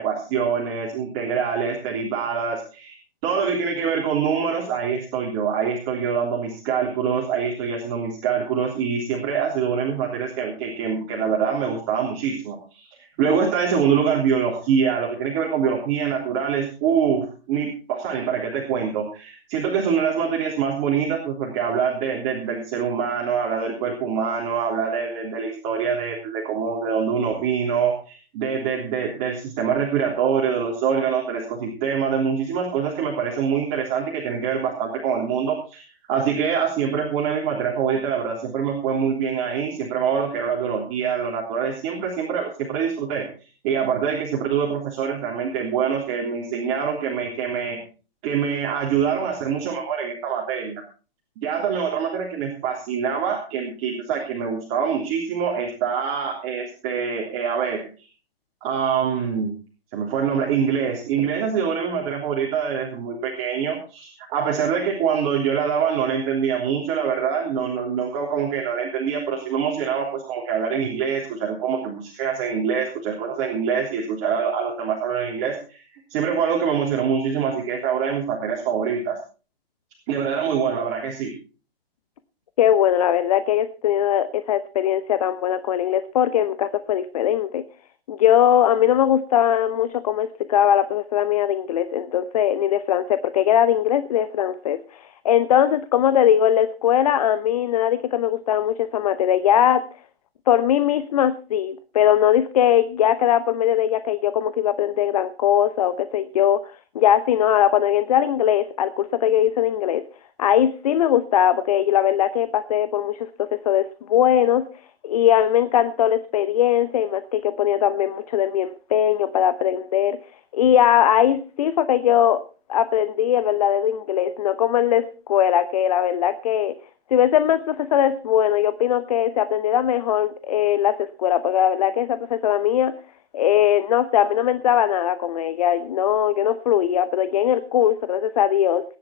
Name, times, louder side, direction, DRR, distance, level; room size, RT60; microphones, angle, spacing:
voice 1, 0.0-3.0 3.2-12.9 13.2-47.8 48.2-50.8 51.4-58.1 58.6-59.5 59.9-75.8 76.1-79.2 80.1-81.3, right 7 dB, 25° right, -1 dB, 3.4 m, -25 dB
voice 2, 82.6-87.6 88.1-99.8 100.5-106.6 106.9-110.0 110.4-114.6 115.0-120.2 120.5-122.4 122.7-126.7 127.1-132.9 133.3-138.8, left 10 dB, 40° left, 13 dB, 0.9 m, -20 dB
19.5 x 10.5 x 4.3 m, 0.36 s
hypercardioid pair, 140°, 31 cm